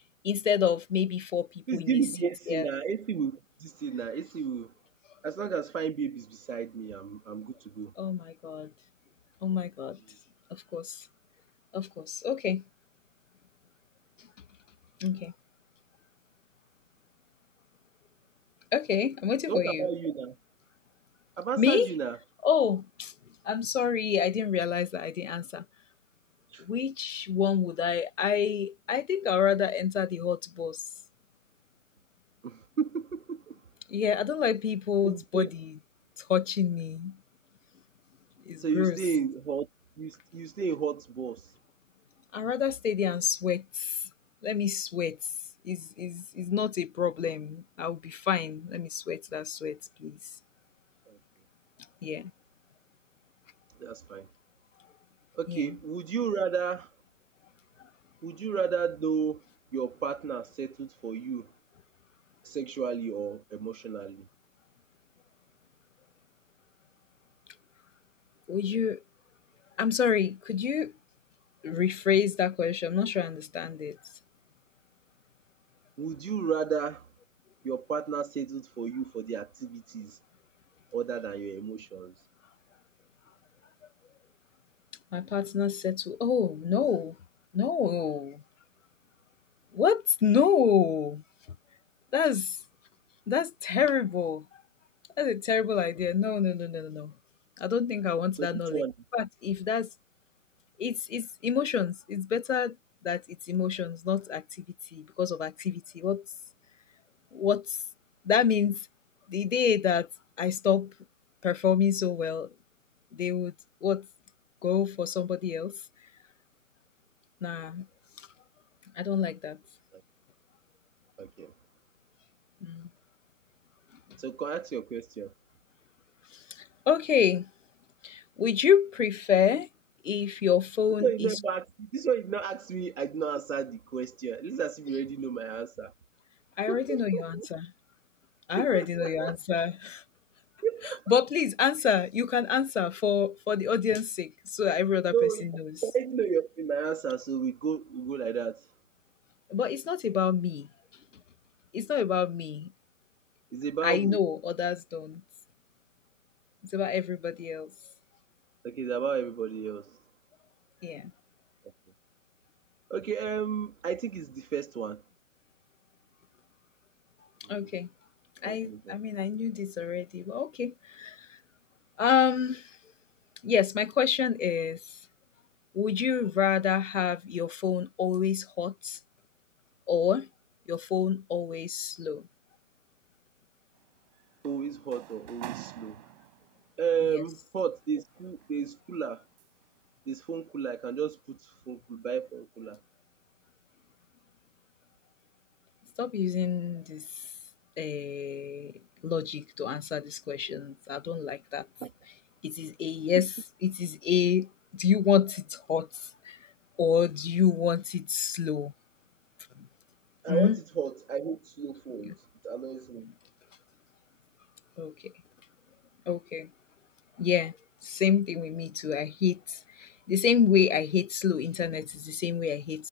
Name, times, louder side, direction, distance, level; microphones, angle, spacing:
voice 1, 0.2-2.0 2.5-2.7 8.0-8.7 9.4-10.0 10.5-11.1 11.7-12.6 15.0-15.3 18.7-19.9 21.6-21.9 22.4-23.1 23.4-25.6 26.6-30.8 33.9-35.7 36.2-37.2 38.5-39.0 42.3-44.1 44.4-45.2 45.6-50.2 52.0-52.3 55.5-55.7 68.5-69.0 69.8-70.9 71.6-74.0 85.1-87.2 87.5-88.4 89.7-91.2 92.1-92.6 93.3-94.4 95.2-97.1 97.6-98.8 99.1-99.9 100.8-102.8 103.0-104.4 104.9-106.2 107.3-107.8 108.2-108.9 109.3-110.1 110.4-110.9 111.4-112.5 113.1-113.5 113.8-114.1 114.6-115.8 117.4-117.9 118.2-118.3 119.0-119.6 122.6-122.9 126.3-127.5 128.0-129.7 130.0-131.4 136.6-137.7 138.5-140.0 141.1-145.7 149.5-150.7 151.7-152.7 153.8-155.2 156.7-157.7 160.8-161.1 167.5-167.9 168.4-171.4 172.0-172.8 173.4-175.0 175.7-179.0 179.9-180.3 180.7-182.2 187.1-187.2 196.0-197.1 197.8-198.7 199.0-201.7 202.4-206.4 206.8-208.7 209.6-209.7 210.3-210.6 212.0-212.1 213.0-213.1 214.8-215.1 216.1-216.5 217.2-217.6 217.8-222.9, left 8 dB, 70° left, 1.5 m, -28 dB
voice 2, 1.7-4.7 5.2-7.9 19.5-20.4 21.4-22.2 26.5-26.7 32.4-33.6 35.0-35.5 38.6-39.7 40.0-41.5 51.1-51.2 53.8-54.3 55.4-56.9 58.2-59.4 59.7-61.5 62.4-64.3 76.0-77.1 77.6-80.2 80.9-82.1 98.4-98.9 121.2-121.5 124.2-125.3 131.0-135.9 136.7-137.5 138.6-139.4 140.6-141.0 145.1-145.5 145.8-148.7 153.5-154.2 158.6-160.0 162.9-165.0 167.6-167.7 168.4-169.0 184.4-186.0 186.8-189.2 190.1-192.8 201.8-201.9 210.2-213.0, right 7 dB, 75° right, 3.7 m, -32 dB
sound 1, 183.8-186.7 187.8-189.8 190.2-190.5 190.9-191.1, right 19 dB, 35° right, 5.6 m, -47 dB
hypercardioid pair, 145°, 39 cm